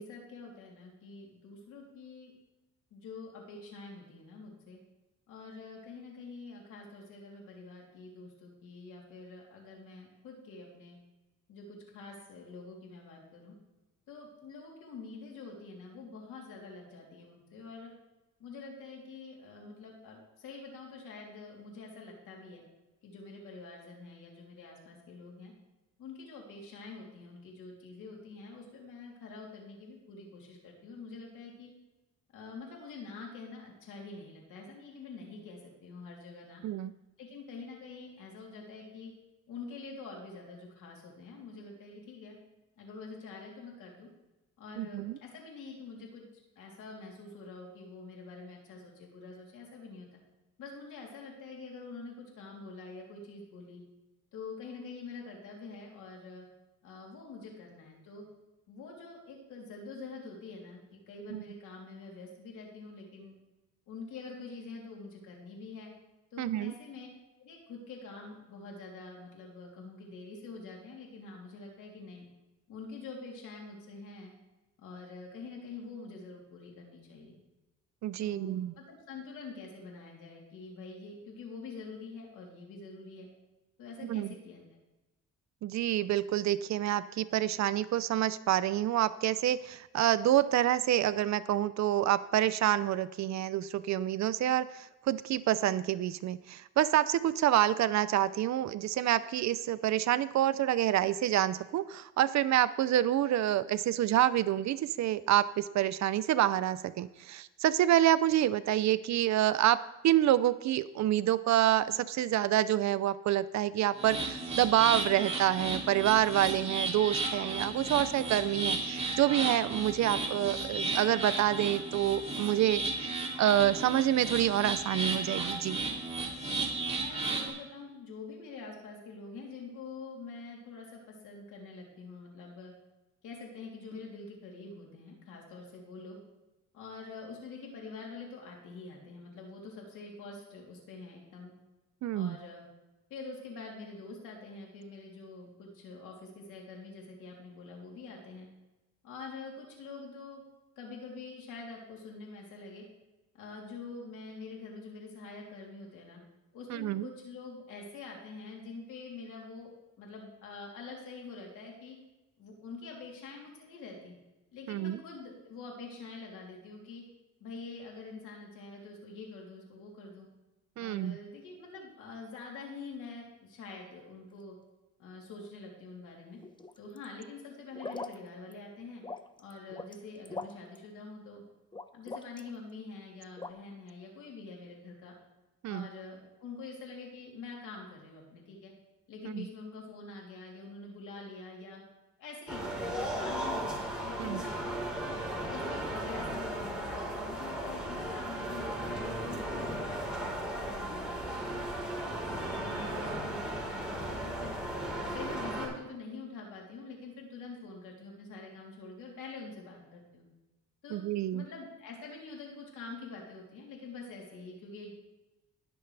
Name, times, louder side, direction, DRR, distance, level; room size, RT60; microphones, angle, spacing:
voice 1, 0.0-2.3 2.9-4.8 5.3-11.0 11.5-13.5 14.1-17.9 18.4-22.6 23.0-25.5 26.0-31.7 32.3-36.6 37.2-39.1 39.5-42.4 42.8-44.1 44.6-46.2 46.5-50.2 50.6-53.8 54.3-56.5 56.8-58.2 58.7-63.3 63.9-65.9 66.3-67.1 67.4-72.3 72.7-74.3 74.8-77.4 78.2-83.3 83.8-84.6 127.0-132.7 133.2-136.2 136.7-141.5 142.1-142.6 143.1-148.5 149.0-150.4 150.8-152.8 153.3-156.2 156.5-159.7 160.0-162.0 162.4-164.1 164.5-167.0 167.4-170.3 170.8-174.5 175.0-176.4 176.8-179.0 179.4-181.4 181.9-185.1 185.7-188.7 189.1-191.8 192.2-193.7 194.0-201.6 202.2-204.5 205.1-210.2 210.8-211.0 211.3-214.9, left 4 dB, 85° left, -1 dB, 3.3 m, -46 dB
voice 2, 44.8-45.2 61.3-61.4 66.4-66.7 78.0-78.7 84.0-84.3 85.6-109.8 110.0-123.1 123.4-125.8 142.0-142.4 156.7-157.1 164.7-165.0 170.8-171.2 185.6-185.9 189.2-189.5 194.2-194.4 210.9-211.5, right 12 dB, 65° right, 15 dB, 0.5 m, -27 dB
sound 1, 113.9-127.5, right 3 dB, 20° right, 2.8 m, -34 dB
sound 2, 176.4-177.1 177.7-178.2 178.5-178.6 179.0-180.0 180.3-180.8 181.7-182.5 183.4-183.5, left 3 dB, 15° left, 0.7 m, -41 dB
sound 3, 192.5-205.7, right 1 dB, 5° right, 4.2 m, -36 dB
19.0 x 6.9 x 3.3 m, 1.0 s
cardioid pair, 90°, 30 cm